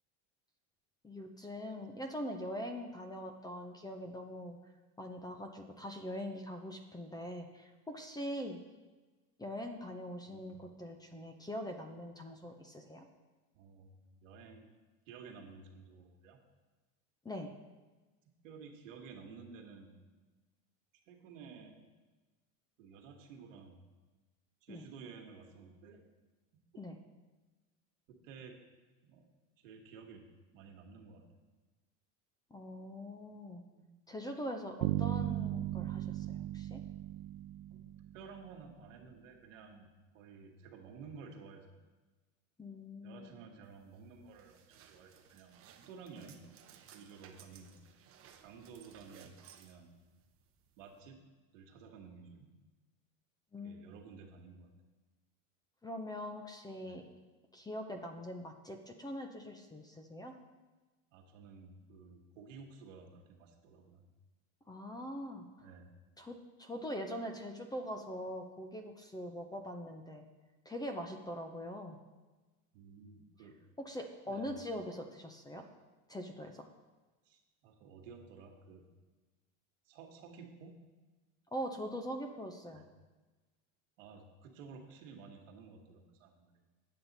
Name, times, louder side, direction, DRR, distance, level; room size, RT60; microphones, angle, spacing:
voice 1, 1.0-4.6 5.0-8.6 9.4-13.1 17.2-17.5 24.7-24.8 26.8-27.0 32.5-33.6 34.1-36.8 42.6-43.3 53.5-53.8 55.8-57.0 57.5-60.3 64.7-65.5 66.2-70.3 70.7-72.0 73.8-75.6 76.1-76.6 81.5-82.9, equal, 10° left, 5 dB, 0.6 m, -42 dB
voice 2, 13.5-14.7 15.1-16.4 18.4-20.0 21.1-21.8 22.8-23.8 24.6-26.1 28.1-28.6 29.0-29.2 29.6-30.2 30.5-31.2 33.7-33.9 37.7-41.7 43.0-46.4 46.9-47.8 48.4-49.9 50.8-51.2 51.5-52.5 53.6-54.7 56.8-57.1 61.1-64.0 65.6-65.9 72.7-73.7 74.3-74.5 77.2-78.9 79.9-80.8 82.7-82.9 84.0-86.4, right 5 dB, 80° right, 3 dB, 1.5 m, -53 dB
sound 1, 34.8-38.5, right 15 dB, 60° right, 0.5 m, -37 dB
sound 2, 43.6-51.0, right 8 dB, 35° right, 0.8 m, -60 dB
8.8 x 7.7 x 4.0 m, 1.2 s
supercardioid pair, 120°, 38 cm